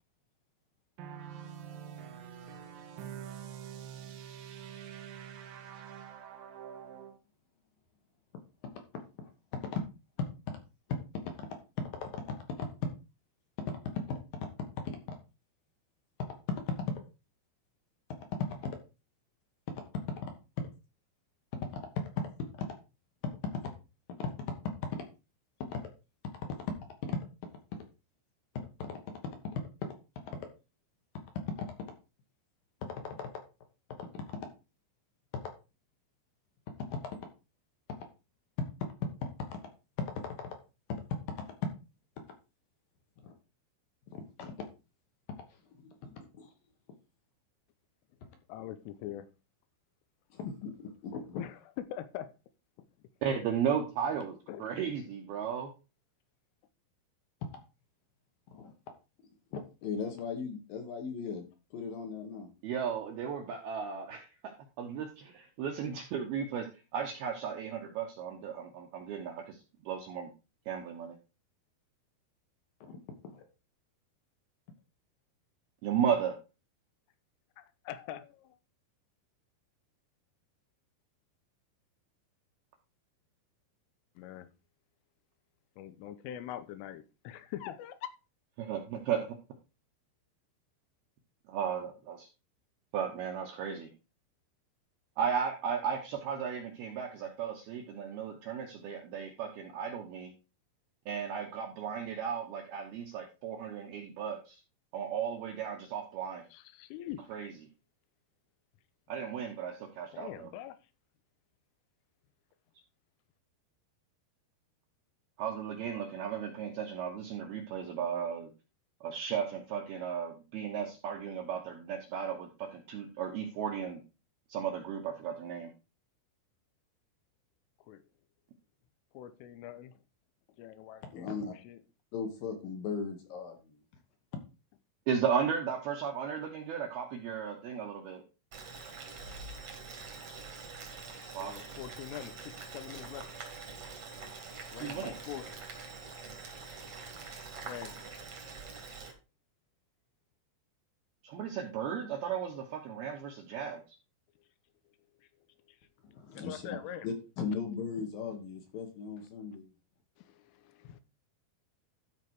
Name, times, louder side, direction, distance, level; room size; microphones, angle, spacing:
sound 1, 1.0-7.2, right 9 dB, 85° right, 2.0 m, -46 dB
voice 1, 8.9-9.3 9.7-9.8 12.0-12.1 12.6-12.7 25.7-25.8 27.1-27.2 34.0-34.1 40.4-40.5 43.2-43.3 44.1-44.5 45.5-46.1 46.4-46.5 50.3-51.4 58.5-58.7 59.5-61.4 61.7-62.5 72.8-73.0 73.2-73.4 131.1-131.6 132.1-133.8 156.1-156.6 157.0-159.7, left 6 dB, 65° left, 2.5 m, -38 dB
voice 2, 48.5-49.3 51.4-52.3 54.5-54.7 77.6-78.6 84.2-84.5 85.8-88.1 106.5-107.3 110.1-110.8 127.8-128.0 129.2-130.0 130.6-131.8 141.1-143.3 144.7-145.6 147.6-148.0 155.2-155.3 155.7-155.8 156.3-157.1 160.2-161.0, left 11 dB, 85° left, 3.4 m, -44 dB
voice 3, 53.2-55.7 62.6-64.5 64.8-66.7 66.9-70.3 70.7-71.2 75.8-76.4 88.6-89.3 91.5-92.3 92.9-93.9 95.2-100.3 101.1-104.6 104.9-106.4 107.3-107.5 109.1-110.5 115.4-118.5 119.0-124.0 124.5-125.7 135.1-138.2 141.3-141.7 144.8-145.2 151.2-153.8, right 7 dB, 70° right, 2.4 m, -35 dB
Boiling, 138.5-149.1, right 4 dB, 50° right, 1.8 m, -45 dB
13.0 x 4.9 x 4.7 m
omnidirectional pair, 5.8 m